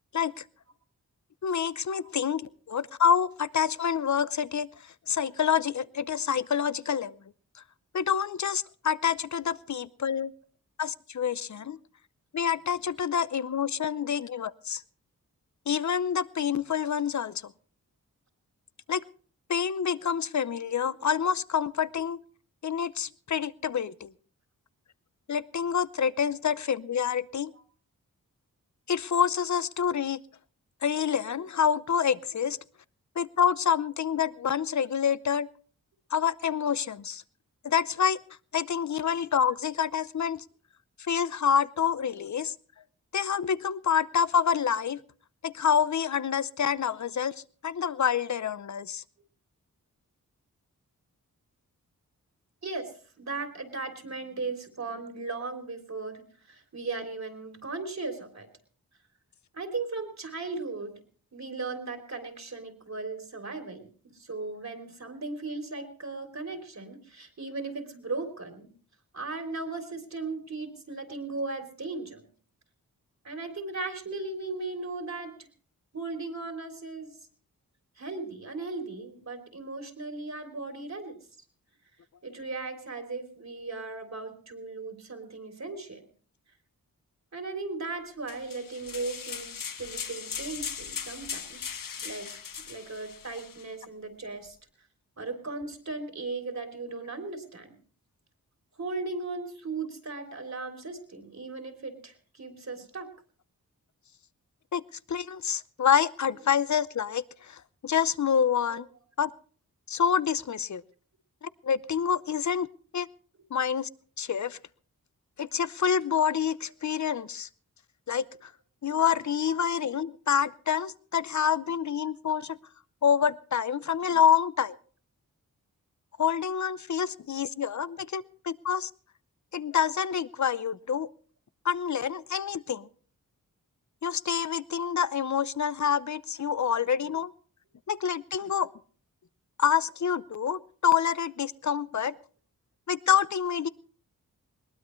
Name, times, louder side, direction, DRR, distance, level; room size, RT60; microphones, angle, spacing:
voice 1, 0.1-0.4 1.4-7.2 7.9-10.3 10.8-11.8 12.3-14.8 15.7-17.5 18.9-19.0 19.5-22.2 22.6-24.1 25.3-27.5 28.9-30.2 30.8-32.6 33.2-35.5 36.1-37.2 37.6-38.2 38.5-40.4 41.1-42.5 43.1-45.0 45.4-49.0 104.7-104.8 105.1-108.9 109.2-109.3 109.9-110.8 111.4-112.7 112.9-113.1 113.5-113.9 114.2-114.6 115.4-117.5 118.1-118.5 118.8-122.6 123.0-124.8 126.2-128.9 129.5-131.1 131.6-132.9 134.0-137.3 137.9-138.7 139.6-142.1 142.9-143.7, left 8 dB, 55° left, 18 dB, 0.6 m, -27 dB
voice 2, 1.9-2.4 14.0-14.1 52.6-52.9 53.2-58.5 59.5-60.9 61.3-63.9 64.1-68.7 69.1-72.2 73.2-75.5 75.9-77.2 78.0-81.2 82.2-86.0 87.3-92.3 92.7-94.6 95.2-97.7 98.8-103.1 108.7-108.8 119.5-119.6, right 3 dB, 50° right, 5 dB, 3.3 m, -37 dB
sound 1, 88.3-93.7, left 7 dB, 70° left, 1.1 m, -39 dB
21.0 x 19.0 x 3.1 m, 0.43 s
wide cardioid pair, 70°, 34 cm